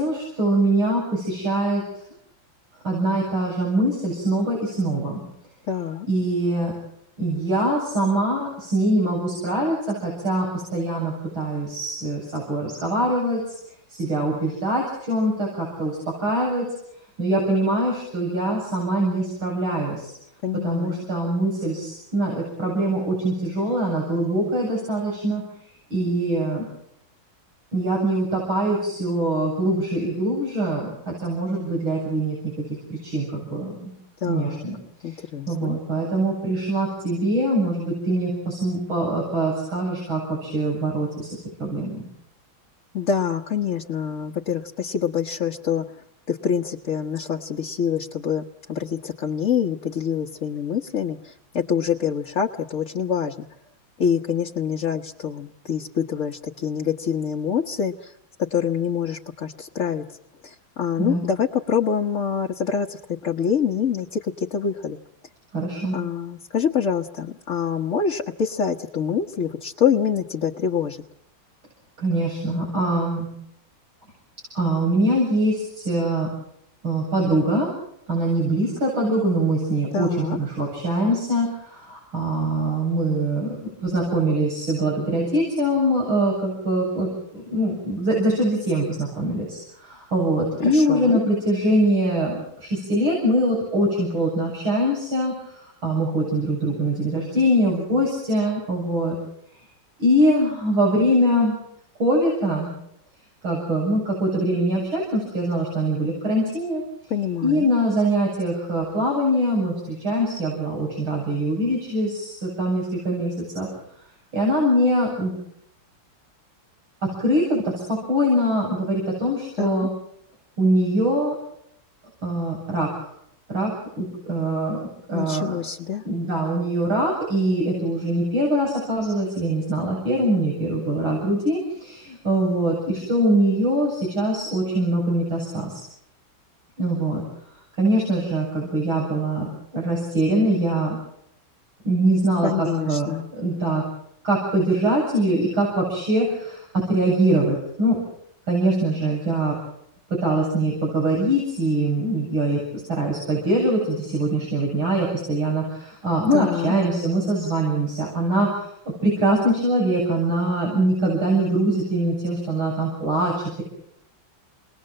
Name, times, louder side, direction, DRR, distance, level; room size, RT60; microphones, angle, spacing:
voice 1, 0.0-1.9 2.8-5.2 6.1-6.7 7.2-13.6 13.9-16.7 17.2-20.1 20.6-25.4 25.9-26.7 27.7-33.9 34.2-34.8 35.0-35.1 35.5-41.3 41.6-42.0 61.0-61.2 65.5-66.0 72.0-73.3 74.5-76.3 76.8-77.7 78.1-99.2 100.0-101.6 102.0-102.7 103.4-106.8 107.4-113.7 114.3-115.3 117.0-119.9 120.6-121.4 122.2-123.1 123.5-125.6 126.1-135.8 136.8-137.2 137.8-139.5 139.7-141.0 141.8-143.8 144.2-148.0 148.5-149.6 150.1-158.6 159.0-163.6, right 1 dB, 85° right, -4 dB, 8.7 m, -23 dB
voice 2, 5.7-6.1 20.4-21.0 34.2-34.6 35.0-35.8 42.9-45.8 46.3-53.4 54.0-58.1 58.5-60.0 60.4-65.0 65.9-71.0 79.9-80.4 90.6-91.2 107.1-107.7 119.6-119.9 125.1-126.0 142.4-143.3 156.3-156.7, left 7 dB, 45° left, 1 dB, 1.3 m, -25 dB
29.0 x 21.0 x 7.6 m, 0.74 s
omnidirectional pair, 2.2 m